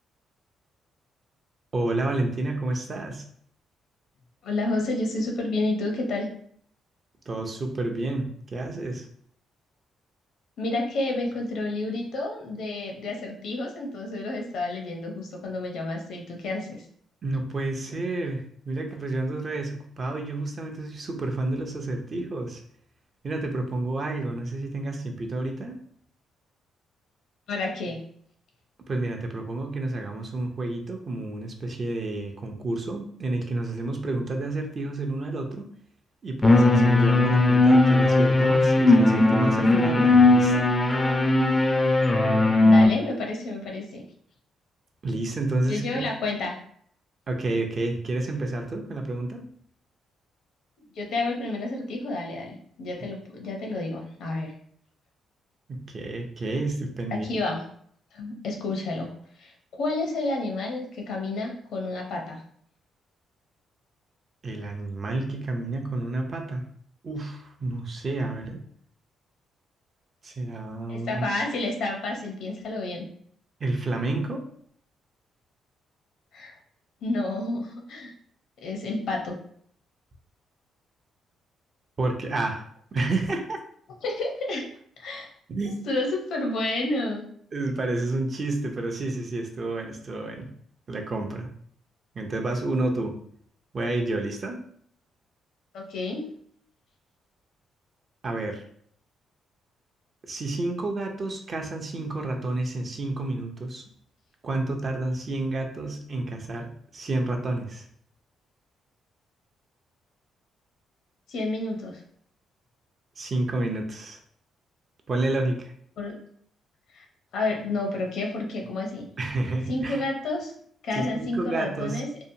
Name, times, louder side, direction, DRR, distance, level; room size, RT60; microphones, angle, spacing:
voice 1, 1.7-3.2 7.3-9.1 17.2-22.6 23.2-25.8 28.9-35.6 36.2-40.6 45.0-46.1 47.3-49.4 55.7-57.3 64.4-66.6 67.0-68.6 70.2-71.3 73.6-74.4 82.0-82.6 82.9-83.6 85.5-85.7 87.5-90.5 90.9-91.5 92.2-93.1 93.7-94.6 98.2-98.6 100.2-103.8 104.4-107.8 113.2-114.2 115.1-115.7 119.2-120.0 120.9-122.0, right 2 dB, 40° right, 3 dB, 0.5 m, -30 dB
voice 2, 4.4-6.3 10.6-16.8 27.5-28.0 42.6-44.0 45.7-46.5 51.0-54.5 57.1-57.6 58.1-59.1 59.4-62.4 70.9-73.1 76.3-76.5 77.0-78.1 78.6-79.4 84.0-84.7 85.0-85.3 85.8-87.2 95.7-96.3 111.3-112.0 116.0-116.2 116.9-117.0 117.3-119.1 119.7-120.5 120.8-122.1, left 2 dB, 70° left, 1 dB, 0.6 m, -30 dB
sound 1, 36.4-42.9, left 2 dB, 20° left, 0.4 m, -18 dB
2.7 x 2.0 x 2.7 m, 0.62 s
cardioid pair, 90°, 0 cm